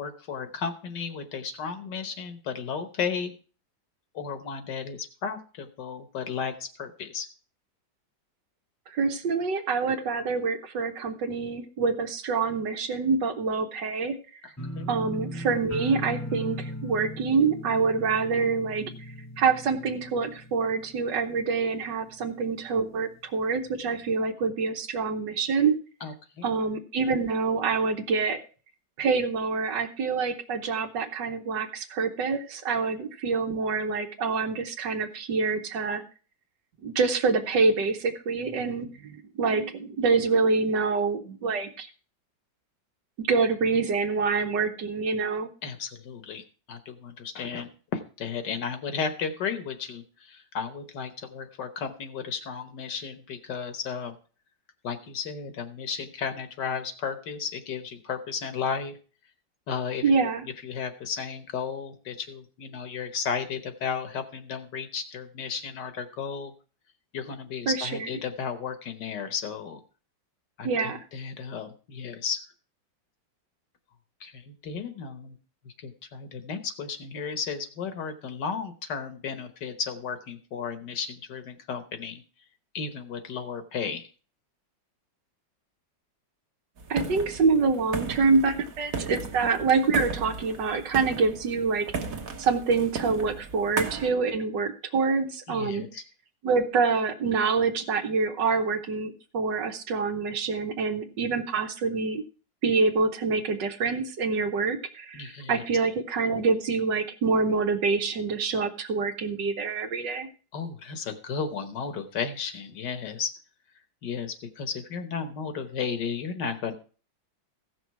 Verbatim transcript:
Work for a company with a strong mission but low pay, or one that is profitable but lacks purpose? Personally, I would rather work for a company with a strong mission but low pay. Okay. Um, for me, I think working, I would rather like have something to look forward to every day and have something to work towards, which I feel like would be a strong mission. Okay. Um, even though I would get paid lower, I feel like a job that kind of lacks purpose, I would feel more like, oh, I'm just kind of here to just for the pay basically. And like there's really no like good reason why I'm working, you know? Absolutely. I do understand that, and I would have to agree with you. I would like to work for a company with a strong mission because, um, like you said, a mission kind of drives purpose. It gives you purpose in life. Uh, if you Yeah. if you have the same goal that you you know you're excited about helping them reach their mission or their goal, you're going to be For sure. excited about working there. So I think Yeah. that um, yes. Okay, then um, we could try the next question here. It says, "What are the long-term benefits of working for a mission-driven company, even with lower pay?" I think some of the long-term benefits is that, like we were talking about, it kind of gives you like something to look forward to and work towards. Um, Yes. with the knowledge that you are working for a strong mission and even possibly be able to make a difference in your work, I feel Yes. like it kind of gives you like more motivation to show up to work and be there every day. Oh, that's a good one. Motivation. Yes. Yes, because if you're not motivated, you're not going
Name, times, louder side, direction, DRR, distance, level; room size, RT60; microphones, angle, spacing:
voice 1, 0.0-3.3 4.1-7.3 14.4-15.0 26.0-26.5 45.6-46.4 46.7-54.1 54.8-59.0 59.7-66.5 67.1-69.8 70.6-72.4 74.2-75.4 75.6-82.2 82.7-84.1 95.5-96.0 105.1-105.6 110.5-113.3 114.0-116.7, left 6 dB, 65° left, 9 dB, 1.6 m, -34 dB
voice 2, 8.9-14.1 14.9-18.8 19.4-25.7 26.4-28.4 29.0-36.0 36.8-39.1 39.4-41.9 43.2-45.5 60.0-60.4 67.7-68.1 70.6-71.0 86.9-91.9 92.4-95.9 96.4-102.2 102.6-110.3, right 4 dB, 65° right, 6 dB, 1.6 m, -26 dB
sound 1, 14.6-21.4 21.7-22.3 22.6-22.7, equal, 20° left, 0.4 m, -38 dB
sound 2, 86.8-94.1, right 5 dB, 50° right, 1.5 m, -36 dB
15.5 x 6.3 x 4.6 m, 0.38 s
omnidirectional pair, 2.1 m